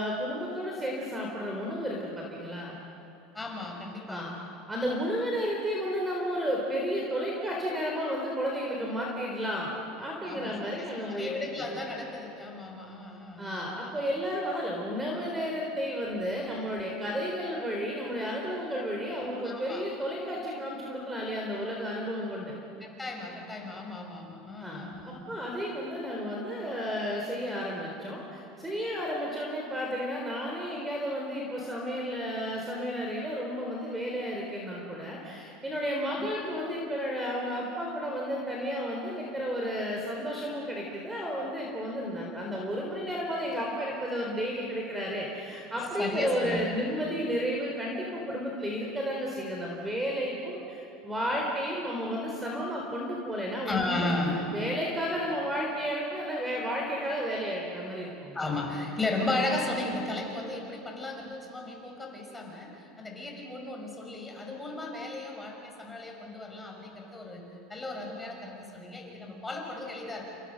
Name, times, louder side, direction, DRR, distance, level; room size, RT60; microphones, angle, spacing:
voice 1, 0.0-2.7 4.1-4.4 4.7-9.7 10.0-11.3 11.6-11.8 13.4-22.6 24.6-54.1 54.5-58.4, equal, 10° right, -1 dB, 3.9 m, -32 dB
voice 2, 3.3-4.3 10.3-10.5 10.8-13.5 19.4-19.9 22.8-25.3 36.0-36.2 46.0-46.6 53.7-54.6 58.3-70.2, left 2 dB, 10° left, 0 dB, 5.7 m, -35 dB
29.5 x 28.0 x 6.6 m, 2.8 s
supercardioid pair, 140°, 0 cm